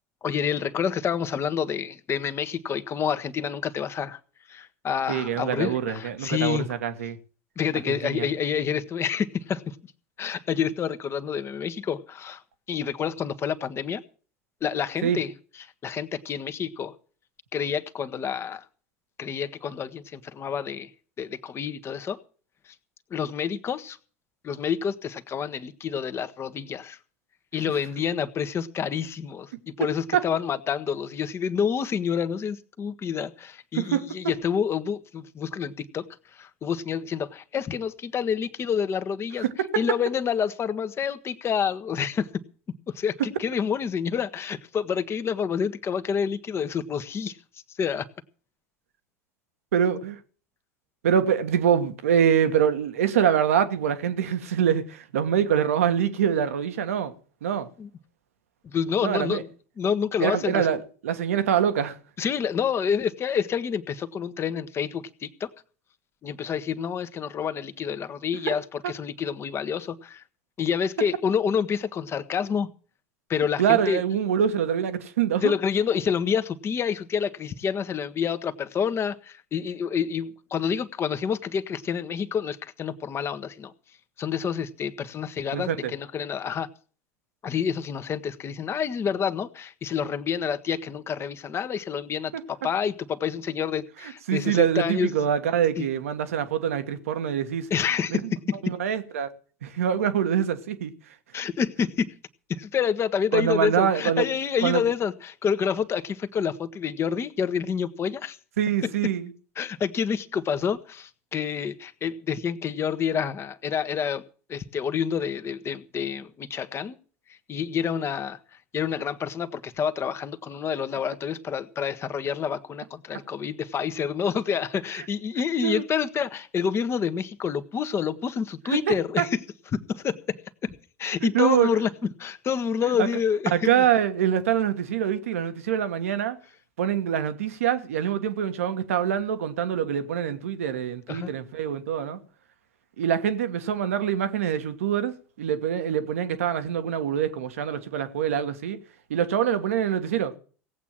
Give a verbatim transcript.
Oye, Ariel, ¿recuerdas que estábamos hablando de, de M México y cómo Argentina nunca te vas a, Sí, a que nunca te aburrir? aburres, que nunca te aburres Sí, acá, sí. fíjate Aquí que a- a- sí. a- ayer estuve, ayer estaba recordando de M México y ¿recuerdas cuando fue la pandemia? La, la Sí, gente, la gente aquí en México creía que cuando la, creía que cuando alguien se enfermaba de, de, de COVID y todo eso, los médicos, los médicos te sacaban el líquido de las rodillas y lo vendían a precios carísimos y por eso es que estaban matándolos. Y yo así de, no, señora, no sea estúpida. Y, y, y hasta hubo, hubo, búsquenlo en TikTok, hubo señores diciendo, es que nos quitan el líquido de las rodillas y lo venden a las farmacéuticas. O sea, o sea, ¿qué, qué demonios, señora? ¿Pa- ¿Para qué la farmacéutica va a querer el líquido de sus rodillas? O sea, pero, pero, pe- tipo, eh, pero eso la verdad, tipo, la gente, se le- los médicos le robaban líquido de la rodilla, no, no, pues no, no, no, era, no, me- no, nunca lo era, hacen. O era sea, la, la señora estaba loca. sí, la- no, es, es que, es que alguien empezó con un tren en Facebook y TikTok y empezó a decir, no, es que nos roban el líquido de las rodillas porque es un líquido muy valioso. Y ya ves que uno, uno empieza con sarcasmo, pero la Claro, y gente algún boludo se lo termina se lo creyendo. creyendo y se lo envía a su tía y su tía la cristiana se lo envía a otra persona. Y, y- y- y cuando digo que cuando decimos que tía cristiana en México, no es cristiano por mala onda, sino son de esos este, personas cegadas de que Inocente. no creen nada. Ajá. Así, esos inocentes que dicen, ay, es verdad, ¿no? Y se lo reenvían a la tía que nunca revisa nada y se lo envían a tu papá y tu papá es un señor de, Sí, de sí, lo, sesenta lo típico años. de acá de que mandas una foto de una actriz porno y decís, me gusta mi maestra. O alguna boludez así. Espera, espera, también hay Cuando una de esas. mandaba, Hay, cuando, hay, hay una de cuando, esas. Con, con la foto, aquí fue con la foto de Jordi, Jordi el niño polla. sí, sí. Aquí en México pasó que eh, decían que Jordi era, era, era este, oriundo de, de, de, de Michoacán y, y era una, y era una gran persona porque estaba trabajando con uno de los laboratorios para, para desarrollar la vacuna contra el COVID de Pfizer, ¿no? O sea, y, y, y espera, espera, el gobierno de México lo puso, lo puso en su Twitter. Y todos No, burlando, todos burlados así acá, de... acá en- están los noticieros, ¿viste? Y los noticieros de la mañana ponen las noticias y al mismo tiempo hay un chabón que está hablando contando lo que le ponen en Twitter, en Twitter, Ajá. en Facebook, en todo, ¿no? Y la gente empezó a mandarle imágenes de youtubers y le, pone- le ponían que estaban haciendo alguna burudez, como llevando a los chicos a la escuela, algo así. Y los chabones lo ponían en el noticiero.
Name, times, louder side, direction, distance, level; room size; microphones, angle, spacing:
voice 1, 0.2-4.2 4.5-6.7 7.6-9.6 10.2-12.4 12.7-14.0 14.6-15.3 15.6-16.9 17.5-18.6 19.2-20.9 21.2-22.2 22.7-22.8 23.1-24.0 24.4-27.0 27.5-36.1 36.3-39.5 39.8-42.3 42.9-47.4 47.8-48.1 57.8-57.9 58.6-59.5 59.8-60.7 62.2-65.5 66.2-70.2 70.6-72.7 73.3-74.0 75.4-83.7 84.2-86.7 87.4-95.1 95.8-95.9 97.7-98.6 101.3-102.1 102.5-108.4 109.6-114.2 114.5-117.0 117.5-118.4 118.7-129.4 129.7-130.4 130.6-130.7 131.0-131.9 132.2-133.7 141.1-141.3, left 7 dB, 35° left, 1.4 m, -28 dB
voice 2, 5.1-7.2 7.9-8.3 15.0-15.2 30.1-30.2 33.7-34.3 39.4-39.7 49.7-50.2 51.0-57.1 57.4-57.7 59.0-59.4 60.2-62.0 68.4-68.5 73.6-75.5 85.5-85.9 92.3-92.4 94.0-97.7 98.1-98.3 98.6-99.3 99.6-100.9 103.3-104.2 104.6-104.8 108.6-109.3 125.6-125.8 128.7-129.2 131.2-131.7 133.0-133.1 133.5-136.4 136.8-142.2 143.0-145.1 145.4-148.8 149.1-150.3, right 9 dB, 80° right, 1.6 m, -25 dB
17.5 x 8.5 x 7.5 m
hypercardioid pair, 75°, 7 cm